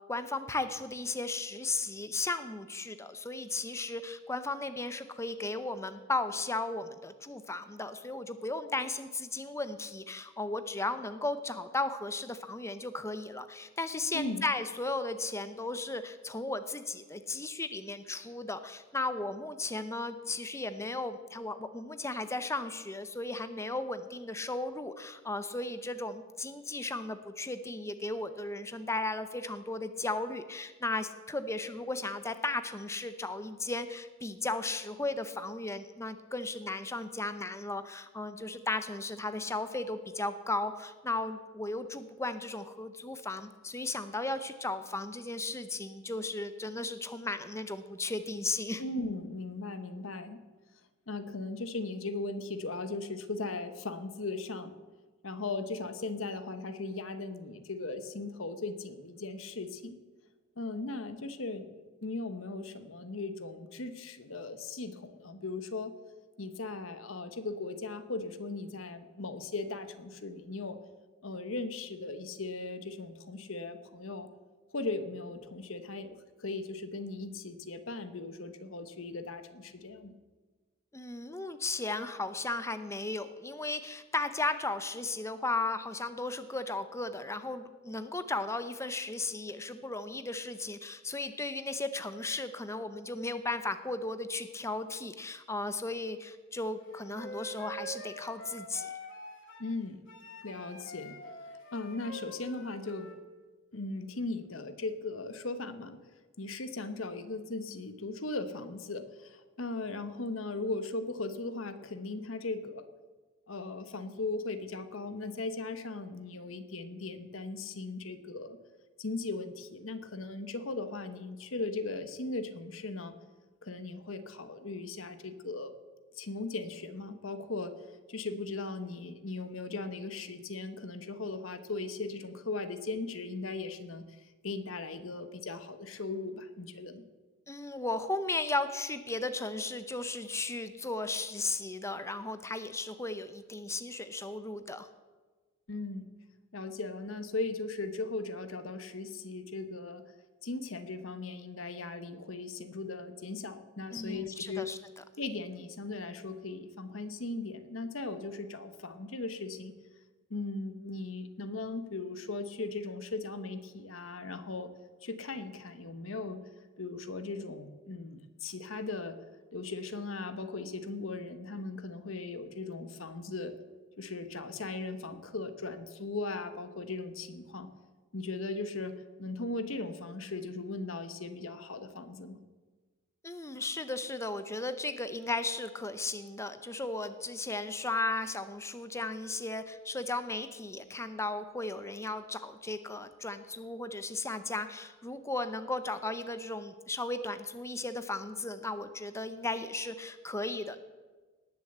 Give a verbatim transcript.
官方派出的一些实习项目去的，所以其实官方那边是可以给我们报销我们的住房的，所以我就不用担心资金问题哦，我只要能够找到合适的房源就可以了。但是现嗯。在所有的钱都是从我自己的积蓄里面出的，那我目前呢，其实也没有，我我我目前还在上学，所以还没有稳定的收入，呃，所以这种经济上的不确定也给我的人生带来了非常多的焦虑。那特别是如果想要在大城市找一间比较实惠的房源，那更是难上加难了。嗯，就是大城市它的消费都比较高，那我又住不惯这种合租房，所以想到要去找房这件事情，就是真的是充满了那种不确定性。嗯，明白明白。那可能就是你这个问题主要就是出在房子上，然后至少现在的话，它是压得你这个心头最紧的一件事情。嗯，那就是你有没有什么那种支持的系统呢？比如说你在呃这个国家，或者说你在某些大城市里，你有呃认识的一些这种同学朋友，或者有没有同学他也可以就是跟你一起结伴，比如说之后去一个大城市这样的？嗯，目前好像还没有，因为大家找实习的话，好像都是各找各的，然后能够找到一份实习也是不容易的事情，所以对于那些城市，可能我们就没有办法过多的去挑剔，呃，所以就可能很多时候还是得靠自己。嗯，了解。嗯，那首先的话就，嗯，听你的这个说法嘛，你是想找一个自己独处的房子，呃，然后呢，如果说不合租的话，肯定它这个呃房租会比较高，那再加上你有一点点担心这个经济问题，那可能之后的话，你去了这个新的城市呢，可能你会考虑一下这个勤工俭学嘛，包括就是不知道你你有没有这样的一个时间，可能之后的话做一些这种课外的兼职，应该也是能给你带来一个比较好的收入吧？你觉得呢？嗯，我后面要去别的城市，就是去做实习的，然后它也是会有一定薪水收入的。嗯，了解了。那所以就是之后只要找到实习，这个金钱这方面应该压力会显著的减小。那所以嗯，是的，其实是的。这一点你相对来说可以放宽心一点。那再有就是找房这个事情，嗯，你能不能比如说去这种社交媒体啊，然后去看一看有没有，比如说这种嗯其他的留学生啊，包括一些中国人，他们可能会有这种房子，就是找下一任房客转租啊，包括这种情况。你觉得就是能通过这种方式，就是问到一些比较好的房子吗？嗯，是的，是的，我觉得这个应该是可行的。就是我之前刷小红书这样一些社交媒体，也看到会有人要找这个转租或者是下家。如果能够找到一个这种稍微短租一些的房子，那我觉得应该也是可以的。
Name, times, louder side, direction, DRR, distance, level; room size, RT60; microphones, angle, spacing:
voice 1, 0.1-48.8 80.9-98.9 137.5-144.9 153.9-154.8 183.2-200.8, left 2 dB, 15° left, 11 dB, 0.7 m, -35 dB
voice 2, 14.1-14.4 48.8-50.4 51.1-54.7 55.2-60.0 60.6-65.9 66.4-70.8 71.2-74.3 74.7-80.1 99.6-100.0 100.4-101.2 101.7-103.1 103.7-106.0 106.4-112.9 113.5-118.6 119.0-123.1 123.6-125.7 126.1-127.7 128.1-137.0 145.7-146.1 146.5-150.0 150.4-154.7 155.2-159.7 160.3-164.7 165.0-166.4 166.8-169.2 169.5-173.5 174.0-177.7 178.1-182.4, left 3 dB, 90° left, 11 dB, 1.1 m, -38 dB
Wind instrument woodwind instrument, 96.9-99.7 100.1-103.2, equal, 65° left, 2.5 m, -45 dB
18.5 x 7.0 x 7.9 m, 1.3 s
head